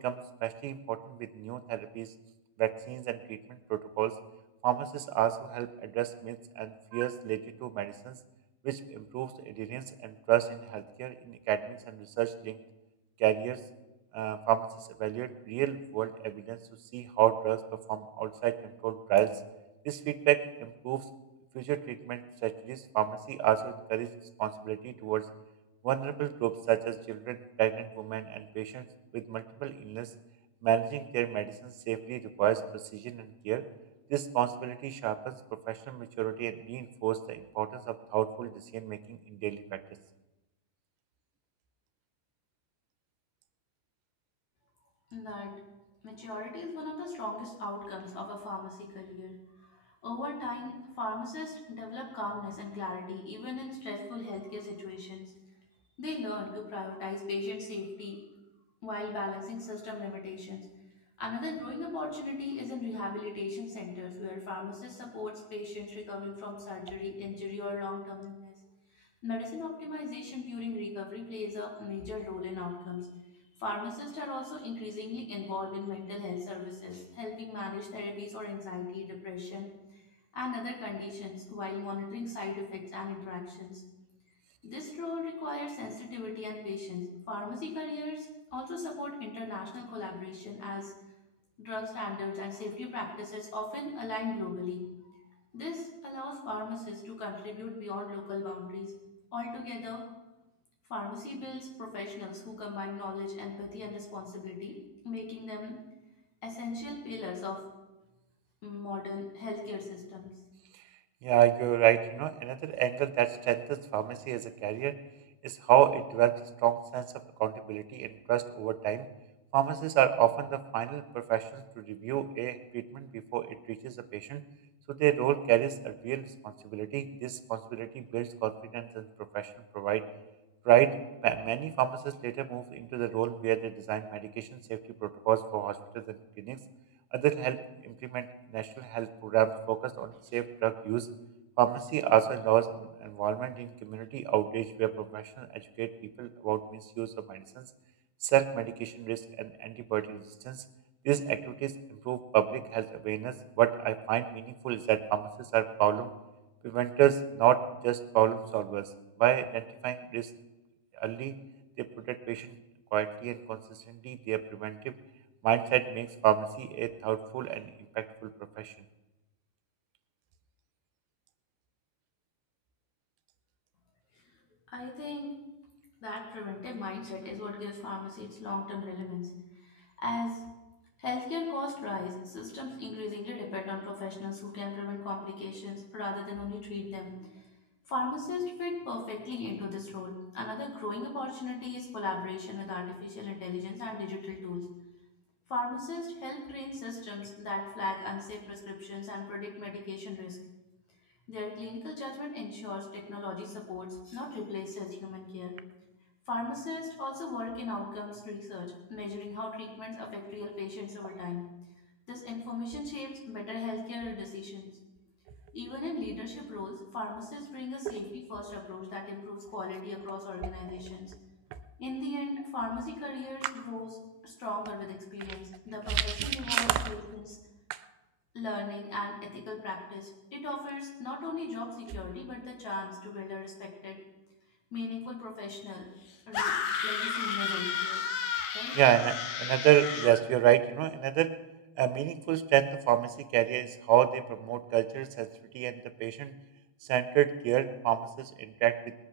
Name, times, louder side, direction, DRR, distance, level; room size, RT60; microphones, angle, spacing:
voice 1, 0.0-2.1 2.6-4.1 4.6-8.2 8.6-12.6 13.2-13.6 14.1-14.7 15.0-16.6 16.9-17.6 17.9-19.3 19.9-21.1 21.6-24.1 24.4-25.3 25.8-28.9 29.1-30.1 30.6-32.6 32.9-33.6 34.1-35.4 35.7-39.8 111.2-114.9 115.4-116.4 116.6-117.1 117.4-119.1 119.5-124.4 124.9-129.1 129.3-130.0 130.7-131.0 131.2-136.6 137.1-141.1 141.6-145.9 146.2-147.6 148.2-150.6 151.1-156.1 156.6-158.9 159.2-160.3 161.0-161.4 161.8-162.6 162.9-163.6 163.9-165.0 165.4-167.7 168.0-168.3 168.6-168.7 225.9-226.8 227.7-227.8 238.8-241.3 241.8-245.3 245.5-246.3 246.9-248.9, right 12 dB, 85° right, 12 dB, 2.9 m, -29 dB
voice 2, 45.1-45.6 46.0-49.4 49.8-55.3 56.0-58.2 58.8-60.7 61.2-68.5 69.0-73.1 73.6-80.0 80.3-83.8 84.6-88.3 88.5-90.9 91.6-94.9 95.5-98.9 99.3-100.0 100.9-105.8 106.4-107.7 108.6-110.3 174.1-174.2 174.7-175.4 176.0-180.5 181.0-187.4 187.9-194.7 195.5-200.4 201.3-205.6 206.3-211.5 212.1-214.8 215.5-221.1 221.8-224.0 224.2-227.4 228.3-234.0 234.7-235.9 236.3-238.0 238.5-238.8, left 3 dB, 55° left, 0 dB, 2.5 m, -38 dB
sound 1, 236.3-240.2, left 7 dB, 70° left, 2.3 m, -32 dB
20.5 x 8.3 x 5.8 m, 1.0 s
omnidirectional pair, 5.0 m